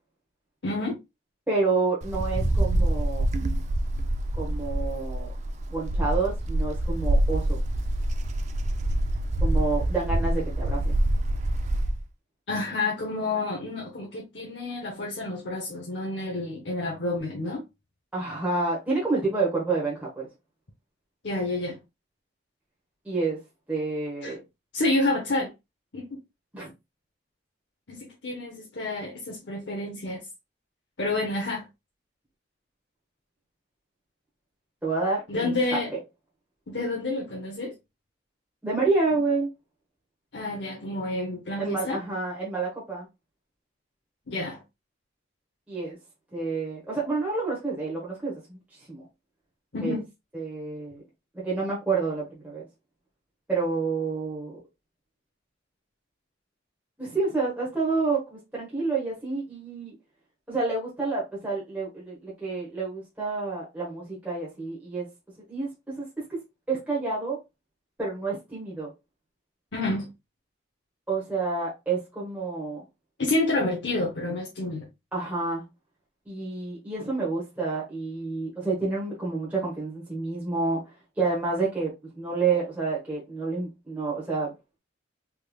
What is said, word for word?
Ujú. pero no es como como ponchado, sino es como oso. Como dan ganas de que te abrace. Ajá, como, no, como que tiene la fuerza en los brazos, no en el, en el abdomen, ¿no? Ajá, tiene como el tipo de cuerpo de Benja, pues. Ya, ya, ya. Y este, So you have a type. Así que tienes esta, estas preferencias. Pero bueno, ajá. te voy a dar un ¿Dónde, zape. de dónde lo conoces? De María, güey. Ah, ya, como en plan En, ma- fiesta. ajá, en Malacopa. Ya. Y este, o sea, bueno, no lo conozco desde ahí, lo conozco desde hace muchísimo. Ujú. Este, de que no me acuerdo la primera vez. Pero, pues sí, o sea, ha estado pues tranquilo y así. Y, o sea, le gusta la, o sea, le, le- le- que le gusta la música y así. Y es, o sea, y es, o sea, es, es que es, es callado, pero no es tímido. Ujú. O sea, es como, Es introvertido, pero no es tímido. ajá. Y, y eso me gusta. Y, o sea, tiene un- como mucha confianza en sí mismo. Y además de que pues, no le, o sea, que no le, no, o sea,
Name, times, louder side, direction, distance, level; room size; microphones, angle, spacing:
voice 1, 0.6-1.0 12.5-17.6 21.2-21.8 24.2-24.3 24.7-25.5 25.9-26.2 27.9-30.2 31.0-31.6 35.3-35.9 36.7-37.7 40.3-42.0 44.3-44.6 49.7-50.0 69.7-70.1 73.2-74.9, left 2 dB, 70° left, 0.8 m, -29 dB
voice 2, 1.5-3.2 4.3-5.3 5.7-7.6 9.4-11.0 18.1-20.3 23.0-23.4 23.7-24.4 26.5-26.7 34.8-35.5 38.6-39.5 41.6-43.1 45.7-46.0 46.3-48.6 48.9-49.1 49.8-50.0 50.3-51.0 51.3-52.6 53.5-54.6 57.0-59.9 60.5-65.1 65.5-66.4 66.7-67.4 68.0-68.9 71.1-72.8 75.1-75.6 76.3-80.8 81.2-84.5, right 3 dB, 10° right, 1.1 m, -29 dB
Wind, 2.0-12.0, right 1 dB, 40° right, 0.4 m, -26 dB
3.5 x 3.3 x 2.3 m
head